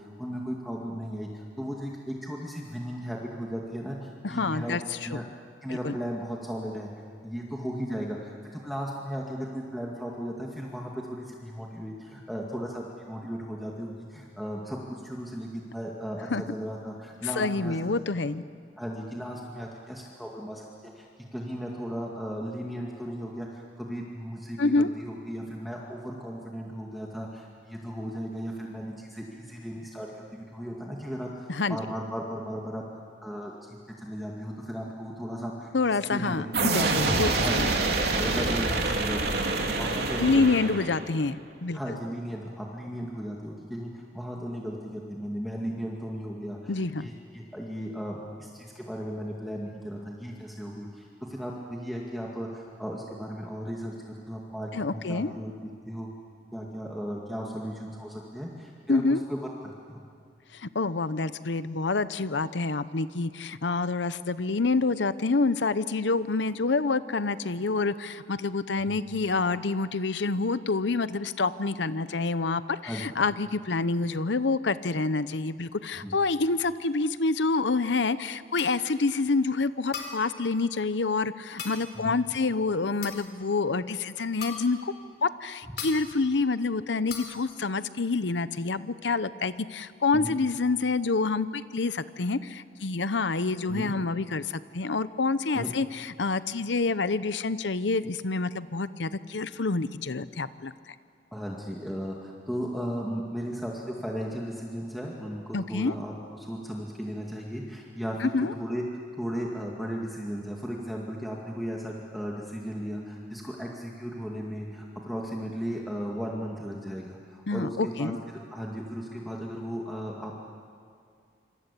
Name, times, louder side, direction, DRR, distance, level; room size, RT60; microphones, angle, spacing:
voice 1, 0.0-5.2 5.6-6.9 7.2-17.8 18.8-20.7 20.9-21.1 21.3-32.8 33.2-36.4 36.7-36.9 37.4-37.8 38.1-40.7 41.7-46.7 47.0-56.1 56.5-59.4 59.9-60.0 68.8-69.0 72.8-73.0 76.0-76.2 81.9-82.2 90.1-90.4 93.6-93.9 95.5-95.7 101.3-108.8 109.1-120.4, equal, ahead, -3 dB, 2.2 m, -36 dB
voice 2, 4.2-4.8 5.1-5.2 5.7-5.9 16.3-16.4 17.4-18.4 24.6-24.9 31.5-31.8 35.7-37.7 40.2-42.0 46.7-47.1 54.7-55.3 58.9-59.2 60.5-84.9 85.2-100.9 105.5-105.9 108.2-108.5 117.5-118.2, left 3 dB, 85° left, 14 dB, 0.8 m, -27 dB
sound 1, 36.5-41.2, right 3 dB, 65° right, 3.0 m, -26 dB
sound 2, 78.6-78.9 79.9-80.3 81.6-81.9 83.0-83.4 84.4-84.8 85.8-86.1 87.1-87.4, left 6 dB, 65° left, 3.9 m, -38 dB
26.5 x 26.5 x 8.4 m, 2.2 s
head